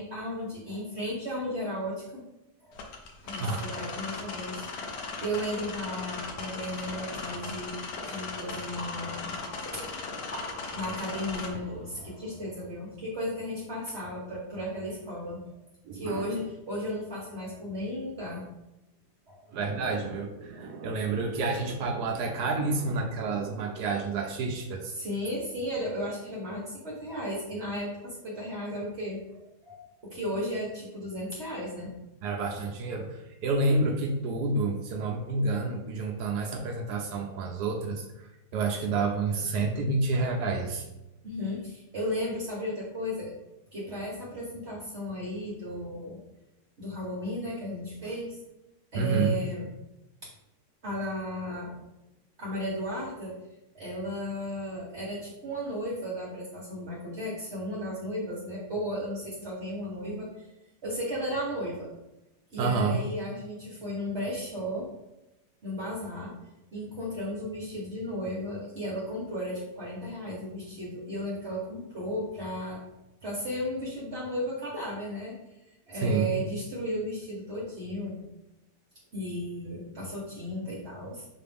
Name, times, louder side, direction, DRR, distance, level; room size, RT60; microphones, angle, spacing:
voice 1, 0.0-2.2 2.6-2.8 3.2-9.4 9.7-10.2 10.7-15.4 15.9-18.4 19.3-19.4 24.9-29.2 29.6-31.9 41.2-43.3 43.7-46.2 46.8-48.4 48.9-49.7 50.8-51.7 52.4-53.3 53.7-60.5 60.8-61.9 62.5-64.9 65.6-66.3 66.7-72.8 73.2-75.3 75.9-78.2 79.1-81.3, equal, 45° right, -5 dB, 1.2 m, -35 dB
sound 1, 2.7-11.5, left 4 dB, 80° left, 1.3 m, -38 dB
sound 2, 8.0-13.5, equal, 40° left, 1.2 m, -45 dB
voice 2, 15.9-16.4 19.5-24.9 32.2-38.0 38.5-40.8 48.9-49.4 62.6-63.0 76.0-76.3, right 3 dB, 75° right, 1 dB, 1.1 m, -29 dB
5.9 x 2.5 x 3.4 m, 0.94 s
omnidirectional pair, 1.8 m